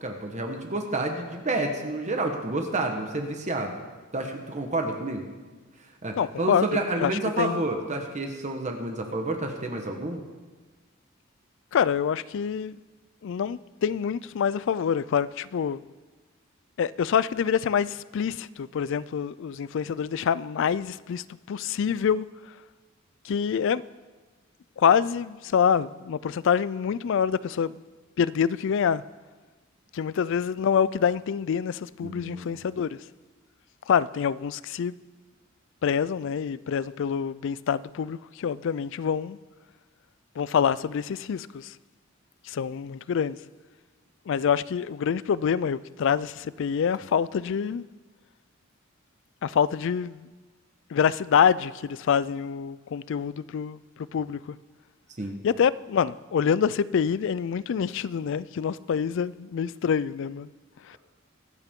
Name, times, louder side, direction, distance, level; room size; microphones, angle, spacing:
voice 1, 0.0-3.8 4.1-5.3 6.0-10.2 32.0-32.4 55.2-55.4, right 2 dB, 35° right, 1.2 m, -29 dB
voice 2, 6.2-6.7 6.9-7.1 7.4-7.6 11.7-12.8 13.2-15.8 16.8-22.3 23.2-23.8 24.8-27.8 28.2-29.0 29.9-33.0 33.9-34.9 35.8-39.4 40.4-41.7 42.5-43.4 44.3-47.8 49.4-50.3 50.9-54.6 55.4-60.5 60.8-61.0, left 7 dB, 65° left, 0.4 m, -26 dB
24.0 x 8.2 x 3.7 m
head